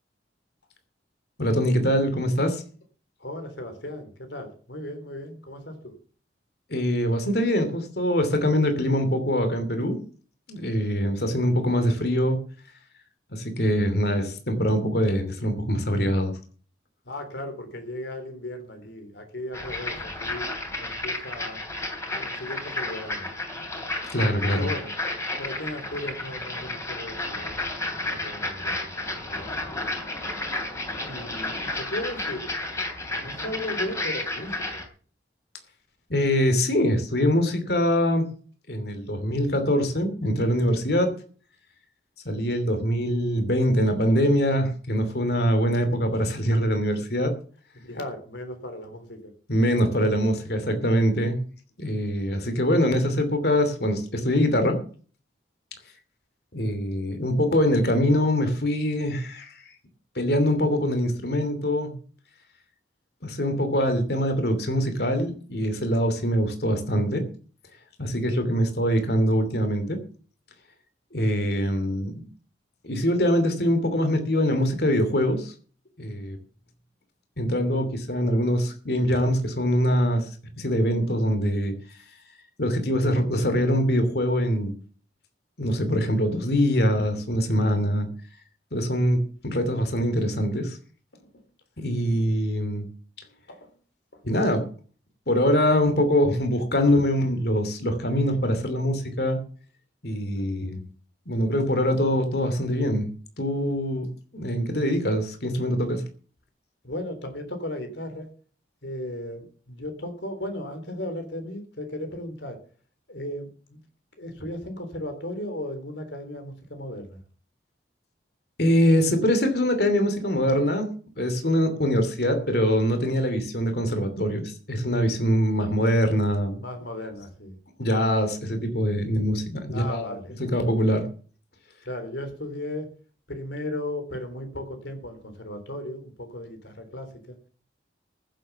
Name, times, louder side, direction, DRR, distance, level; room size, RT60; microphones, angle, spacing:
voice 1, 1.4-2.6 6.7-10.0 10.5-12.4 13.3-16.3 24.1-24.7 36.1-38.3 38.7-41.1 42.2-47.3 49.5-51.4 51.8-54.8 56.5-59.5 60.1-61.9 63.2-67.2 68.0-70.0 71.1-72.1 72.8-75.5 76.0-76.4 77.4-80.2 80.6-81.7 82.6-84.7 85.6-88.1 88.7-90.8 91.8-92.9 94.2-94.6 95.3-99.4 100.0-100.8 101.3-104.1 104.3-106.0 118.6-120.9 121.2-126.6 127.8-131.0, equal, 60° left, 8 dB, 2.8 m, -23 dB
voice 2, 3.2-5.9 17.1-20.5 20.7-21.6 22.1-23.3 24.5-24.9 25.4-27.6 27.9-30.1 31.0-32.5 33.0-34.8 47.7-49.3 91.1-91.5 93.5-93.8 94.1-94.3 106.8-108.3 108.8-112.6 113.1-113.8 114.2-117.2 126.6-127.6 129.7-130.7 131.8-132.9 133.3-137.4, left 1 dB, 75° left, 7 dB, 3.8 m, -36 dB
Ducks quacking, 19.5-34.8, left 2 dB, 15° left, 3.0 m, -32 dB
15.0 x 7.8 x 7.0 m, 0.42 s
head